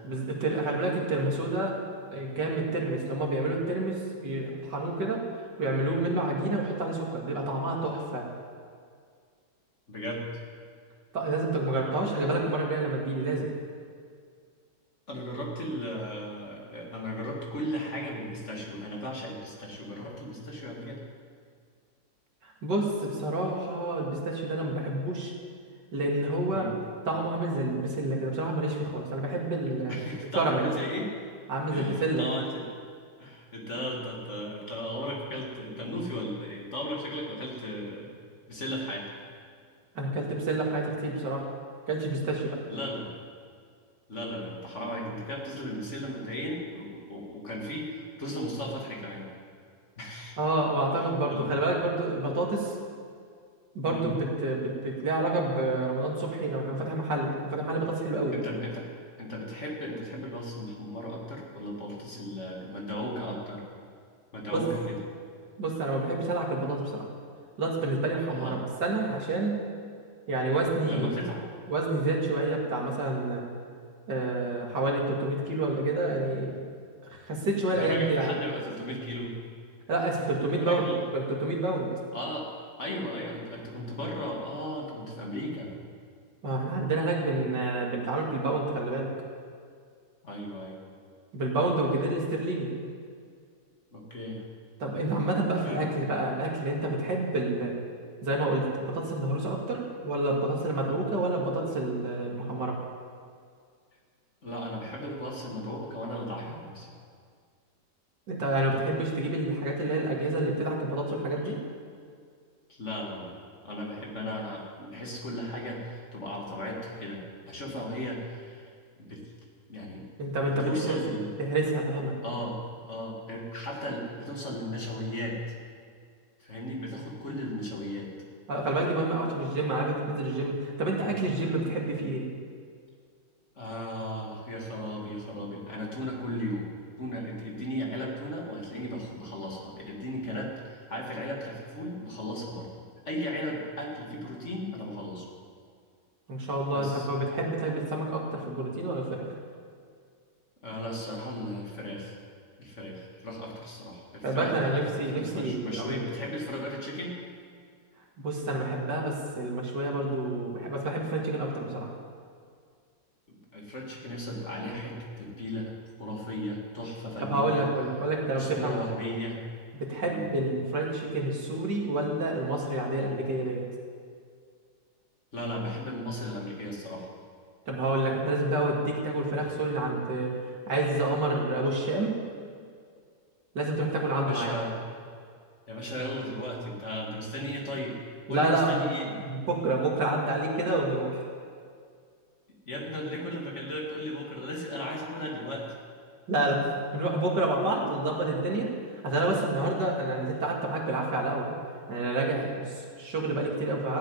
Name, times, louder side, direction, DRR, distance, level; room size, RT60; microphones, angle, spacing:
voice 1, 0.0-1.8 2.1-5.2 5.6-8.2 11.1-13.5 22.4-25.3 25.9-26.7 27.0-29.9 30.3-30.7 31.5-32.3 39.9-41.4 41.9-42.6 50.4-52.8 53.7-58.3 64.5-64.6 65.6-67.1 67.6-69.6 70.3-71.1 71.7-73.5 74.1-76.5 77.0-78.3 79.9-80.8 81.1-81.9 86.4-89.1 91.3-92.7 94.8-97.7 98.2-102.8 108.3-111.6 120.2-121.0 121.4-122.1 127.2-127.3 128.5-132.3 146.3-149.3 154.2-156.0 158.2-161.9 167.2-168.7 169.8-173.6 177.7-180.4 180.7-182.1 183.5-184.6 188.3-188.8 189.2-191.2 196.3-196.6 196.9-201.5 201.9-204.0, right 2 dB, 75° right, -1 dB, 2.8 m, -28 dB
voice 2, 9.9-10.3 15.1-21.0 26.5-26.7 29.9-31.1 31.7-32.7 33.2-38.1 38.5-39.1 42.7-43.1 44.1-49.3 50.0-50.4 50.9-51.0 51.3-51.5 53.8-54.1 58.3-58.9 59.2-63.6 64.3-65.0 68.3-68.6 70.9-71.4 77.7-79.4 80.5-81.0 82.1-82.5 82.8-85.7 90.2-90.8 93.9-94.4 95.6-95.9 104.4-106.9 111.4-111.6 112.7-113.4 113.6-119.3 119.7-120.1 120.5-121.3 122.2-125.5 126.4-128.1 131.0-131.2 133.5-136.7 137.0-145.3 146.7-147.1 150.6-152.2 152.6-157.2 163.5-165.7 166.0-167.7 168.3-169.4 170.1-170.3 175.3-177.1 184.1-184.8 185.7-188.0 188.3-189.2 192.6-195.8, equal, 40° left, -2 dB, 2.5 m, -36 dB
14.5 x 7.9 x 9.6 m, 2.1 s
omnidirectional pair, 1.9 m